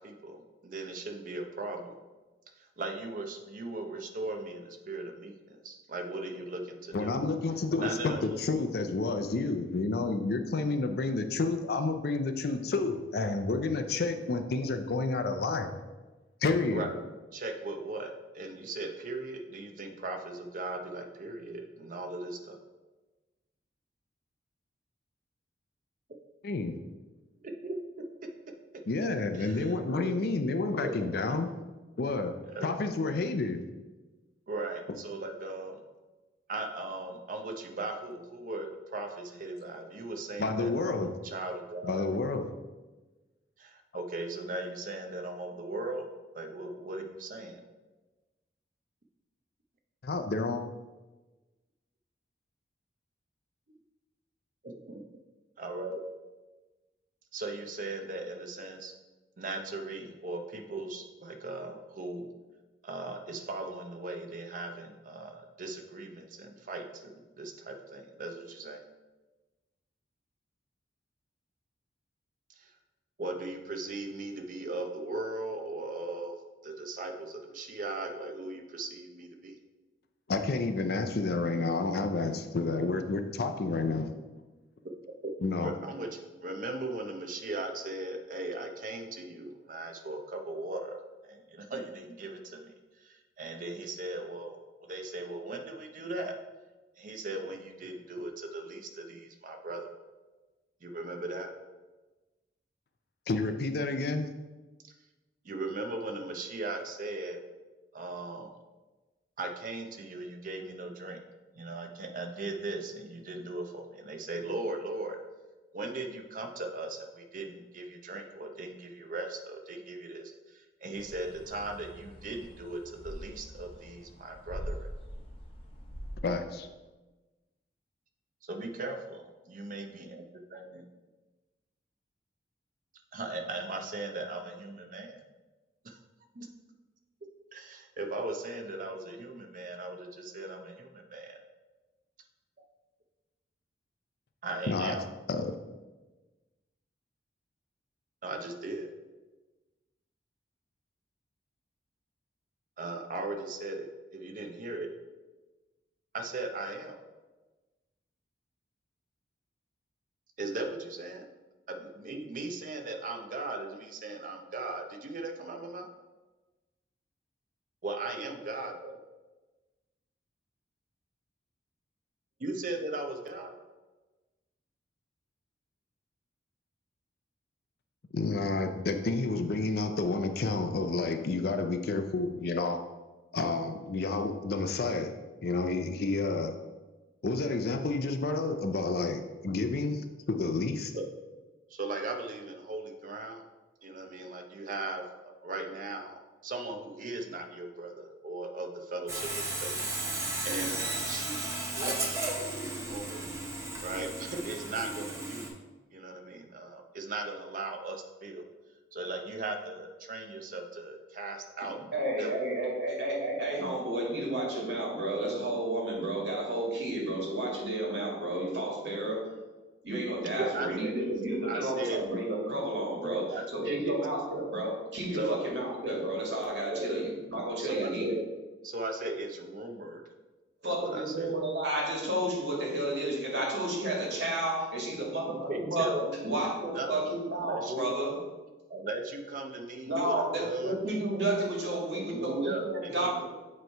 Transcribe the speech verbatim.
people, then it shouldn't be a problem. Like you were, you will restore me in the spirit of meekness. Like, what are you looking to do? What I'm looking to do is speak the truth as well as you. You know, you're claiming to bring the truth. I'm gonna bring the truth too, and we're gonna check when things are going out of line. Period. Right. Check with what? And you said period. Do you think prophets of God be like period and all of this stuff? Hmm. Yeah, and they weren't. What do you mean? They weren't backing down. What? Prophets were hated. Right. So like, um, I um, I'm with you. By who? Who were prophets hated by? You were saying by the world. Child of God. By the world. Okay, so now you're saying that I'm of the world. Like, what? What are you saying? How they're on. All right. So you're saying that in a sense, Nazarene or people's like uh, who uh, is following the way, they're having uh, disagreements and fights and this type of thing. That's what you're saying. Well, do you perceive me to be of the world or of the disciples of the Mashiach? Like, who you perceive me to be? I can't even answer that right now. I don't have an answer for that. We're we're talking right now. No. I'm with you. Remember when the Mashiach said, "Hey, I came to you and I asked for a cup of water, and you know you didn't give it to me." And then he said, "Well," they said, "Well, when did we do that?" And he said, "When you didn't do it to the least of these, my brother." You remember that? Can you repeat that again? You remember when the Mashiach said, um, "I came to you and you gave me no drink. You know, I can't, I did this and you didn't do it for me." And they say, "Lord, Lord, when did you come to us and we didn't give you drink or didn't give you rest or didn't give you this?" And he said, "The time that you didn't do it to the least of these, my brethren." Facts. So be careful. You may be entertaining. Am I saying that I'm a human man? If I was saying that I was a human man, I would have just said I'm a human man. I ain't answered. No, I just did. Uh, I already said it. If you didn't hear it, I said I am. Is that what you're saying? I, me, me saying that I'm God is me saying I'm God. Did you hear that come out of my mouth? Well, I am God. You said that I was God. Nah, I think he was bringing out the one account of like, you got to be careful, you know, um, you know, the Messiah, you know, he, he, uh, what was that example you just brought up about like giving to the least? So like, I believe in holy ground, you know what I mean? Like you have right now, someone who is not your brother or of the fellowship of faith, and right, it's not going to be, you know what I mean? Uh, it's not going to allow us to feel. So like, you have to train yourself to cast out. Hey, hey, hey, hey, hey, hey, homeboy, you need to watch your mouth, bro. That's a whole woman, bro. Got a whole kid, bro. So watch your damn mouth, bro. You false bearer. You ain't gonna die for it. You need to trouble on, bro. So keep your mouth shut, bro. Keep your so, fucking mouth shut, bro. That's all I gotta tell you. I'm not gonna tell you again. So I said it's rumored. Fuck what I said. I just told you what the hell it is. If I told you she has a child and she's a fucking mother, watch the fucking mouth, brother. Let you come to me. No, that, you do nothing with your weak with your doctor.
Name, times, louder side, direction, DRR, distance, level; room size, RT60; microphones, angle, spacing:
voice 1, 0.0-2.0 2.6-7.1 7.8-8.2 16.7-17.0 17.3-22.6 27.4-28.0 29.4-30.1 30.8-31.4 32.5-32.7 34.5-35.8 36.5-42.0 43.6-46.0 46.3-47.6 54.6-55.0 55.6-56.0 57.3-58.9 59.4-62.3 62.8-68.8 72.6-72.7 73.2-76.4 76.6-79.6 84.8-84.9 85.2-85.3 85.6-91.0 91.2-96.4 97.0-99.8 100.8-101.5 105.4-107.4 107.9-108.5 109.4-111.2 111.5-115.2 115.7-124.9 128.4-130.2 130.5-130.8 133.1-135.2 135.8-136.0 136.3-136.5 137.5-141.4 144.4-145.0 148.2-148.9 152.8-154.9 156.1-157.0 160.4-161.3 161.7-165.8 167.8-169.0 172.4-173.5 190.9-191.1 191.7-193.4 193.8-199.8 200.1-200.8 201.1-202.3 202.5-203.2 203.8-205.6 205.9-208.4 208.9-211.8 212.2-212.3 220.4-221.1 221.5-222.0 223.0-224.0 225.1-225.4 226.7-226.9 227.6-228.3 228.6-230.0 230.6-231.4 235.3-236.2 236.7-237.9 238.7-240.8 241.9-243.2, right 2 dB, 50° right, 5 dB, 0.7 m, -38 dB
voice 2, 6.9-15.8 16.4-16.9 26.4-26.8 28.9-31.5 32.0-32.3 32.6-33.6 40.4-41.1 41.8-42.5 50.0-50.6 80.3-84.1 85.4-85.7 103.3-104.3 126.2-126.7 144.7-145.0 145.3-145.6 178.1-182.8 183.3-185.1 185.4-186.6 187.2-190.9, left 3 dB, 60° left, 7 dB, 0.5 m, -30 dB
sound 1, 120.9-126.2, equal, 30° left, 0.9 m, -44 dB
Sawing, 199.1-205.5, right 2 dB, 15° right, 0.9 m, -34 dB
voice 3, 211.9-219.3 219.8-223.2 223.5-228.1 230.6-238.2 239.9-243.3, right 1 dB, 80° right, -2 dB, 1.8 m, -31 dB
7.8 x 3.2 x 4.5 m, 1.2 s
head